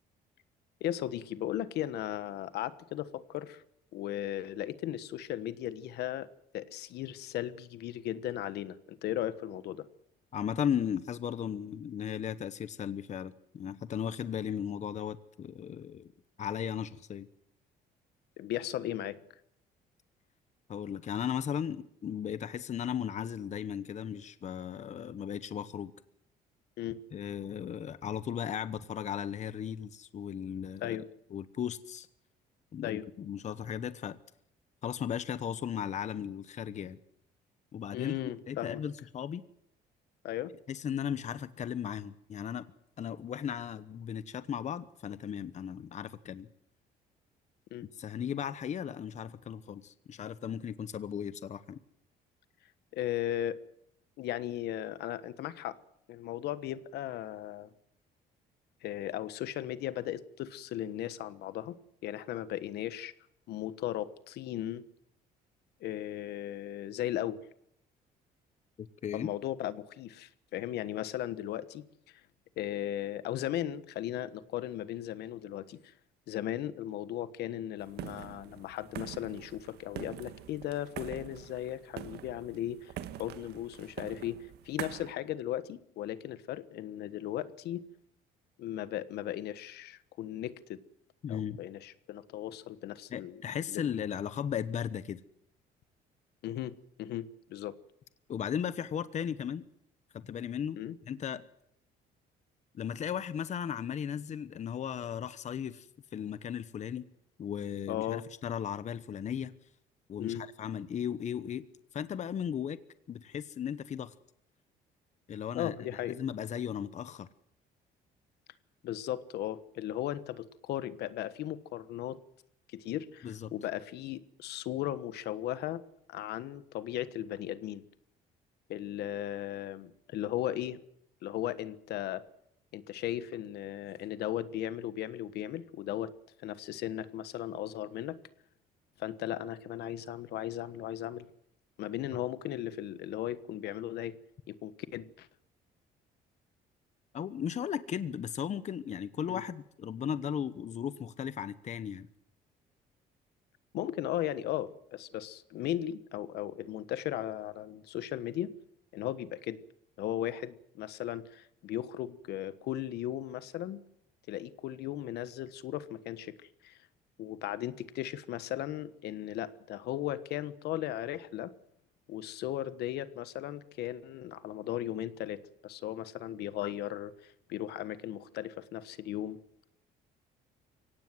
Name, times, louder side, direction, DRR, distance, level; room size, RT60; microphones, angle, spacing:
voice 1, 0.8-3.6 3.9-6.3 6.5-9.9 18.4-19.2 26.8-27.0 30.8-31.1 32.8-33.0 37.9-38.8 40.2-40.5 47.7-47.9 52.9-53.6 54.2-55.8 56.1-57.7 58.8-63.1 63.5-64.8 65.8-67.4 69.1-71.8 72.6-75.9 76.3-82.9 83.2-87.8 88.6-90.8 91.3-93.4 93.7-93.8 96.4-97.8 100.7-100.9 107.9-108.2 110.2-110.4 115.5-116.2 118.8-122.2 122.7-125.8 126.1-127.8 128.7-130.8 131.2-132.2 132.7-136.1 136.4-138.2 139.0-141.3 141.8-144.2 144.5-145.3 149.3-149.4 153.7-158.5 158.9-159.6 160.0-163.8 164.3-166.8 167.2-171.5 172.1-179.4, left 12 dB, 75° left, 14 dB, 1.4 m, -36 dB
voice 2, 10.3-16.1 16.4-17.3 20.7-25.9 27.1-31.0 31.3-32.1 32.7-34.2 34.8-37.0 37.7-38.2 38.5-39.4 40.7-42.6 43.0-46.5 47.9-51.8 68.8-69.3 91.2-91.6 93.1-95.2 98.3-99.6 100.1-100.8 101.1-101.4 102.7-105.9 106.1-107.0 107.4-109.5 110.1-111.6 111.9-112.8 113.1-114.1 115.3-117.3 123.2-123.5 147.1-152.1, left 8 dB, 45° left, 14 dB, 1.0 m, -36 dB
sound 1, 77.8-85.1, right 11 dB, 75° right, 1.5 m, -45 dB
24.0 x 17.5 x 7.8 m, 0.74 s
cardioid pair, 110°, 17 cm